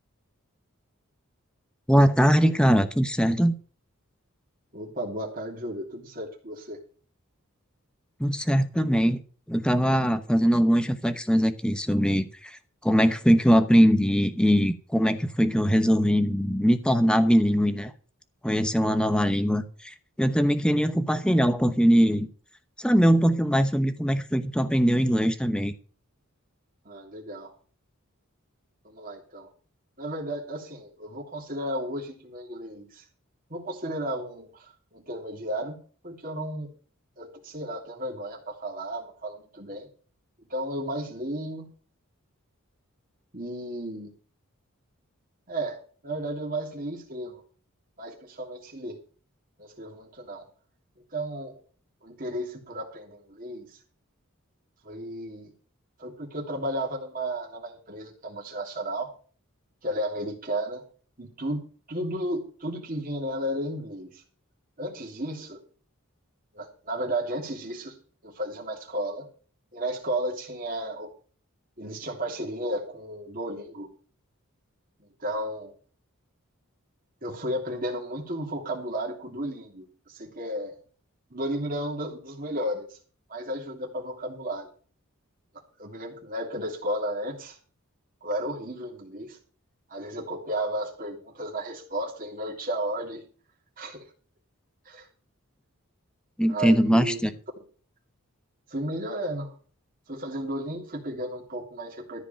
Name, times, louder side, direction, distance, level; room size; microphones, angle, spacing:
voice 1, 1.9-3.5 8.2-9.2 9.5-12.5 12.8-17.9 18.4-22.3 22.8-25.7 96.4-97.3, equal, 5° left, 1.0 m, -21 dB
voice 2, 4.7-6.8 26.8-27.5 28.8-29.5 30.0-33.0 33.5-35.8 36.0-36.7 37.2-39.9 40.5-41.7 43.3-44.1 45.5-47.4 48.0-49.0 49.6-50.5 51.0-51.6 52.0-53.8 54.8-55.5 56.0-59.1 59.8-60.9 61.2-64.2 64.8-65.6 66.5-68.0 68.2-69.3 69.7-71.1 71.8-73.9 75.0-75.7 77.2-80.7 81.3-83.0 83.3-84.7 85.8-87.6 88.2-89.4 89.9-93.2 93.8-94.1 94.8-95.1 96.5-97.2 98.7-99.5 100.1-102.3, right 1 dB, 40° right, 3.0 m, -33 dB
14.0 x 5.0 x 9.1 m
head